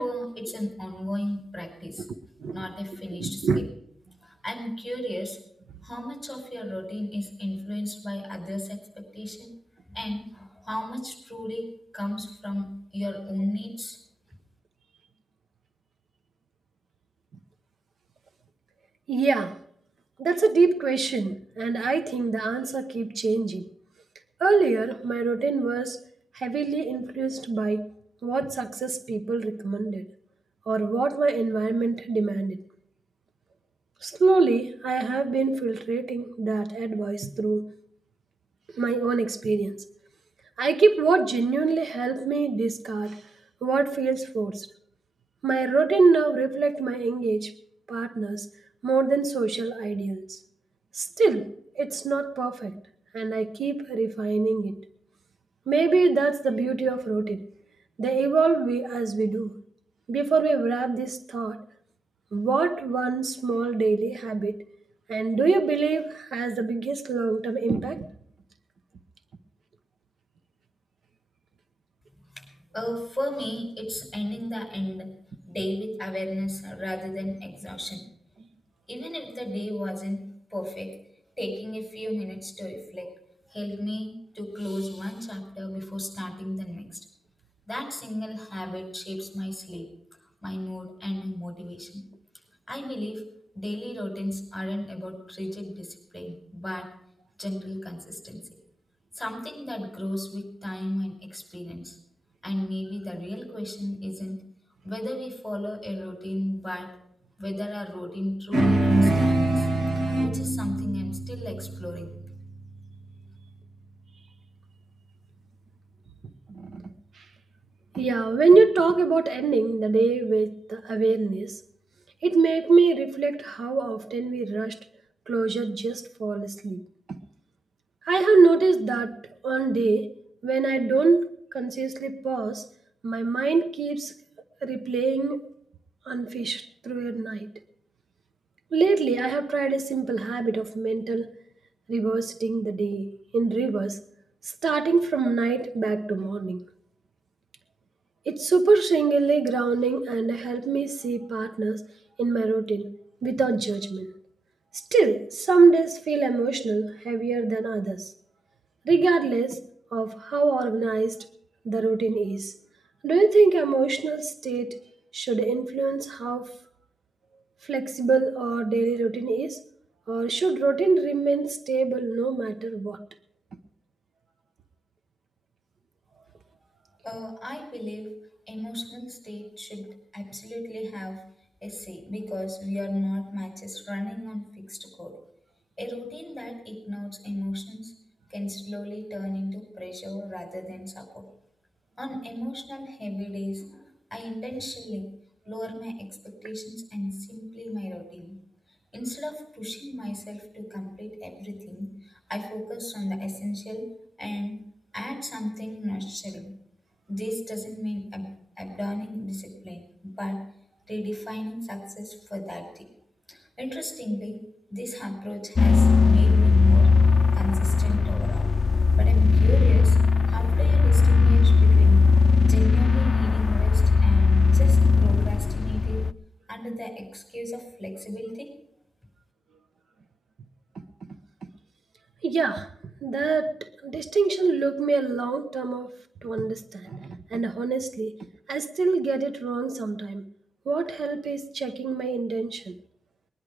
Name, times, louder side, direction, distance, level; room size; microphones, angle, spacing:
voice 1, 0.0-2.1 2.5-3.6 4.2-5.4 5.8-9.5 9.9-11.7 11.9-14.0 72.3-72.5 72.7-75.1 75.5-78.1 78.9-80.2 80.5-80.9 81.4-83.1 83.5-87.1 87.7-89.8 90.4-92.1 92.7-93.2 93.5-96.9 97.4-98.4 99.2-102.0 102.4-104.4 104.8-106.9 107.4-109.7 110.2-112.1 177.0-178.1 178.5-179.9 180.1-181.2 181.6-185.2 185.8-187.9 188.3-191.3 192.0-193.8 194.1-195.1 195.5-198.4 198.9-203.8 204.2-204.6 204.9-206.5 207.1-210.4 210.9-212.9 213.3-214.4 214.7-216.9 217.3-218.5 218.9-220.0 220.3-222.0 222.4-226.0 226.5-228.5, left 1 dB, ahead, 5.5 m, -34 dB
voice 2, 3.1-3.6 19.1-19.6 20.2-23.6 24.4-26.0 26.3-27.9 28.2-30.0 30.7-32.6 34.0-37.7 38.8-39.8 40.6-43.2 43.6-44.7 45.4-47.5 47.9-48.5 48.8-50.4 50.9-51.5 51.7-52.7 53.1-54.8 55.7-57.4 58.0-59.5 60.1-61.6 62.3-64.6 65.1-68.0 116.5-116.9 117.2-117.3 117.9-121.6 122.2-124.8 125.3-126.8 127.1-127.2 128.0-129.2 129.4-130.1 130.4-132.6 133.0-134.1 134.6-135.5 136.1-137.5 138.7-141.3 141.9-144.0 144.6-146.6 148.3-151.8 152.2-152.9 153.2-154.1 154.7-158.1 158.8-159.6 159.9-161.2 161.6-162.5 163.0-164.8 165.1-166.5 167.6-169.6 170.1-173.0 232.2-232.7 233.0-233.6 233.8-235.9 236.2-238.1 238.5-240.2 240.7-242.7, right 4 dB, 75° right, 1.0 m, -24 dB
sound 1, 108.5-113.3, right 1 dB, 55° right, 2.3 m, -25 dB
sound 2, 215.6-226.1, left 4 dB, 35° left, 0.5 m, -18 dB
21.0 x 11.0 x 4.9 m
wide cardioid pair, 160°, 0 cm